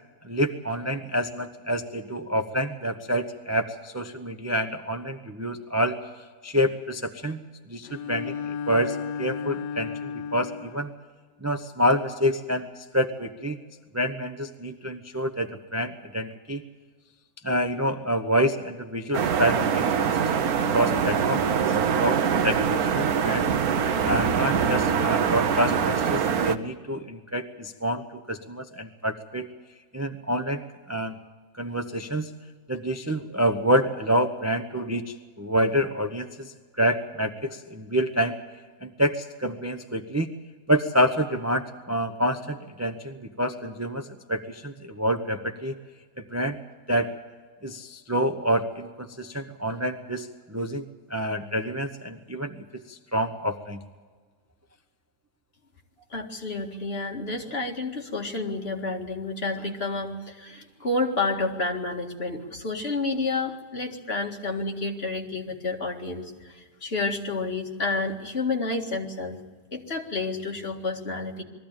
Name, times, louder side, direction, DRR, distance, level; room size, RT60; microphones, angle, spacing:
voice 1, 0.2-6.0 6.4-7.4 7.7-8.4 8.7-10.9 11.4-13.6 13.9-16.6 17.4-23.5 24.0-29.5 29.9-30.6 30.9-31.1 31.6-32.3 32.7-38.4 38.8-40.3 40.7-45.8 46.2-46.6 46.9-47.1 47.6-53.8, equal, 20° right, 5 dB, 0.4 m, -27 dB
Bowed string instrument, 7.8-11.0, left 6 dB, 85° left, 1.4 m, -34 dB
sound 1, 19.1-26.6, right 7 dB, 65° right, 1.3 m, -24 dB
voice 2, 56.1-69.4 69.7-71.4, left 3 dB, 35° left, 1 dB, 2.2 m, -30 dB
21.0 x 14.5 x 8.8 m, 1.5 s
omnidirectional pair, 1.8 m